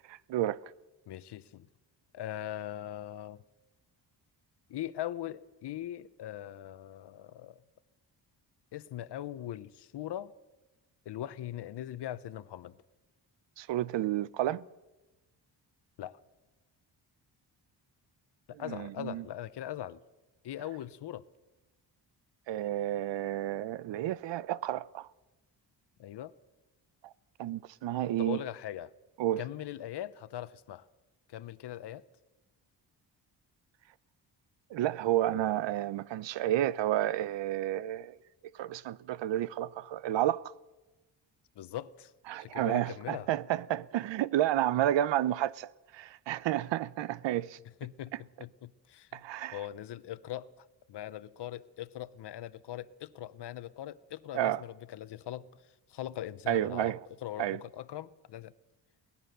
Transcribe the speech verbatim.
دورك. ماشي سيدي. آه... ايه اول ايه آه... اسم اول سورة الوحي ن- نزل بيها على سيدنا محمد؟ سورة القلم. لا. لا ازعل ازعل، مم. لا انا كده ازعل. ايه اول سورة؟ آه، اللي هي فيها اقرأ. ايوه. كانت اسمها طب اقول لك ايه؟ على حاجة، قول. كمل الايات هتعرف اسمها. كمل كده الايات. لا، هو انا آه ما كانش ايات، هو آه اقرأ باسم ربك الذي خلق خلق- العلق. بالظبط، عشان كده بقول لك تمام. كملها. لا، انا عمال اجمع المحادثة. ماشي. هو نزل اقرأ ما أنا بقارئ، اقرأ ما أنا بقارئ، اقرأ ما أنا بقارئ، اقرأ باسم اه، ربك الذي خلق، خلق الإنسان من ايوه، علق، ايوه، اقرأ وربك ايوه. الأكرم الذي.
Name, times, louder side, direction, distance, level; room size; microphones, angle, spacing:
voice 1, 0.1-0.7 13.6-14.7 18.6-19.2 22.5-25.1 27.0-27.1 27.4-28.4 29.2-29.4 34.7-38.2 38.6-40.5 42.3-47.6 49.1-49.6 54.3-54.6 56.5-57.0 57.4-57.6, right 13 dB, 80° right, 0.7 m, -31 dB
voice 2, 1.1-1.7 2.1-3.4 4.7-7.6 8.7-10.3 11.0-12.8 16.0-16.2 18.5-20.0 20.4-21.2 26.0-26.3 28.2-28.9 29.4-30.9 31.3-32.0 41.5-42.1 42.4-43.3 47.8-49.2 49.5-56.9 57.2-58.5, left 12 dB, 65° left, 0.9 m, -41 dB
22.0 x 18.5 x 6.7 m
wide cardioid pair, 155°, 43 cm